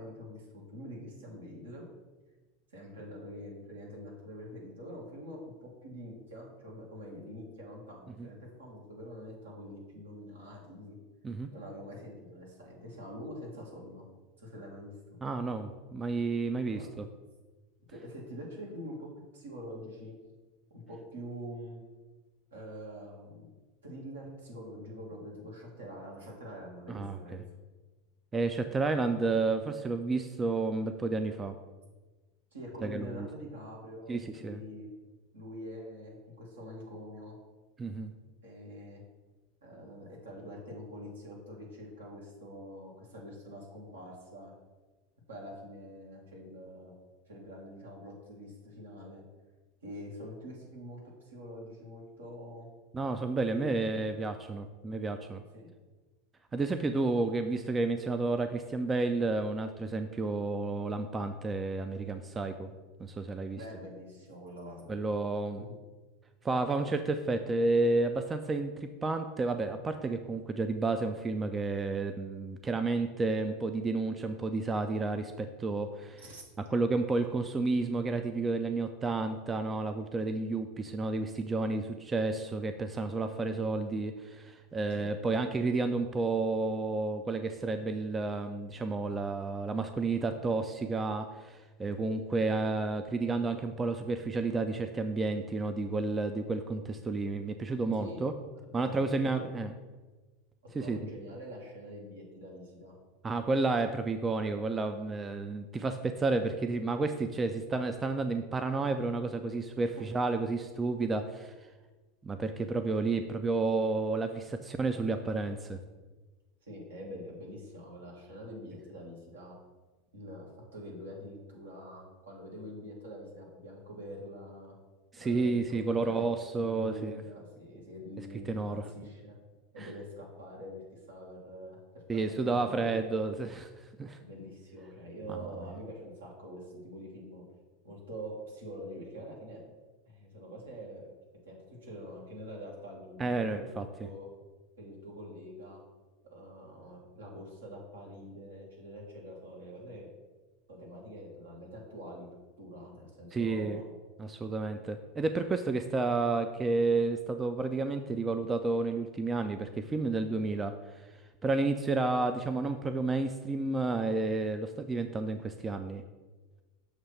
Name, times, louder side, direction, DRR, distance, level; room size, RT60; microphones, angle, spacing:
voice 1, 0.0-1.9 2.7-11.0 11.5-14.0 14.4-15.2 16.7-16.9 17.9-19.1 19.3-20.2 20.7-21.8 22.5-23.5 23.8-27.4 32.5-34.9 35.3-37.4 38.4-39.0 39.6-44.5 45.3-46.9 47.3-49.2 49.8-52.7 53.5-53.9 55.3-55.7 63.5-65.0 65.6-65.8 76.2-76.4 84.9-85.1 98.0-98.2 98.7-99.5 100.8-103.0 110.0-110.1 116.6-119.6 120.1-124.7 125.2-126.3 126.6-129.4 129.7-133.0 134.1-137.4 137.8-139.6 140.1-141.1 141.5-144.3 144.8-145.8 146.2-150.1 150.7-152.3 152.6-153.9, equal, 75° right, -2 dB, 1.7 m, -45 dB
voice 2, 15.2-17.1 26.9-27.2 28.3-31.6 32.8-33.3 34.1-34.6 37.8-38.1 52.9-55.4 56.5-62.7 63.0-63.6 64.9-65.6 66.4-76.2 76.7-98.3 98.7-99.7 100.7-101.0 103.2-111.5 112.2-115.8 125.1-127.2 128.5-128.8 129.8-129.9 132.1-133.7 134.0-134.2 135.3-135.4 143.2-143.9 153.3-153.8 154.2-161.1 161.4-166.0, right 3 dB, 20° right, 7 dB, 0.4 m, -31 dB
6.6 x 3.1 x 5.8 m, 1.2 s
figure-of-eight pair, 80°, 0 cm